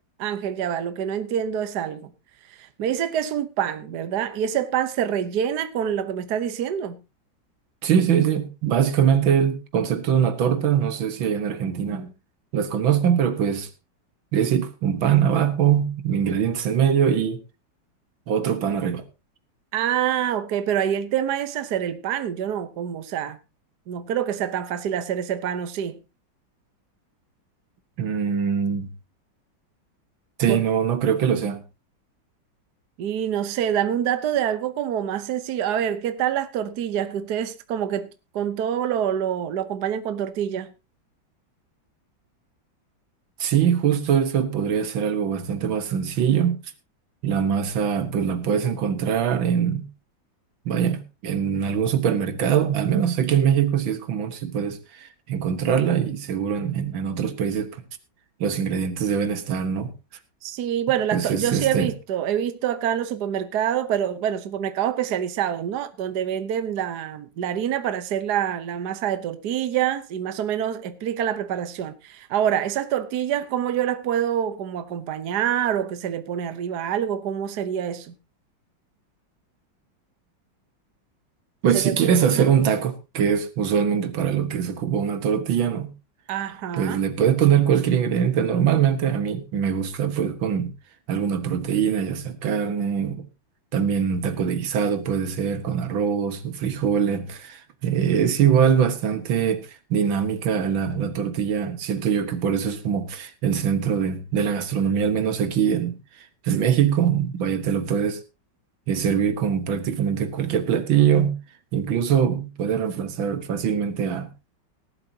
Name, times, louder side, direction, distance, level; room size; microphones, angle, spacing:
voice 1, 0.2-2.1 2.5-7.0 19.7-23.4 23.9-26.0 30.5-30.6 33.0-38.1 38.3-40.7 60.4-78.1 81.7-82.0 82.4-82.5 86.3-87.0, right 9 dB, 60° right, 1.4 m, -26 dB
voice 2, 7.8-12.1 12.5-13.7 14.3-17.4 18.3-19.1 28.0-28.9 30.4-31.6 43.4-46.6 47.2-49.9 50.7-57.8 58.4-59.9 61.1-61.9 81.6-85.9 86.7-90.7 91.1-93.2 93.7-108.2 108.9-111.4 111.7-114.3, right 8 dB, 85° right, 2.1 m, -23 dB
18.0 x 11.5 x 2.8 m
omnidirectional pair, 2.1 m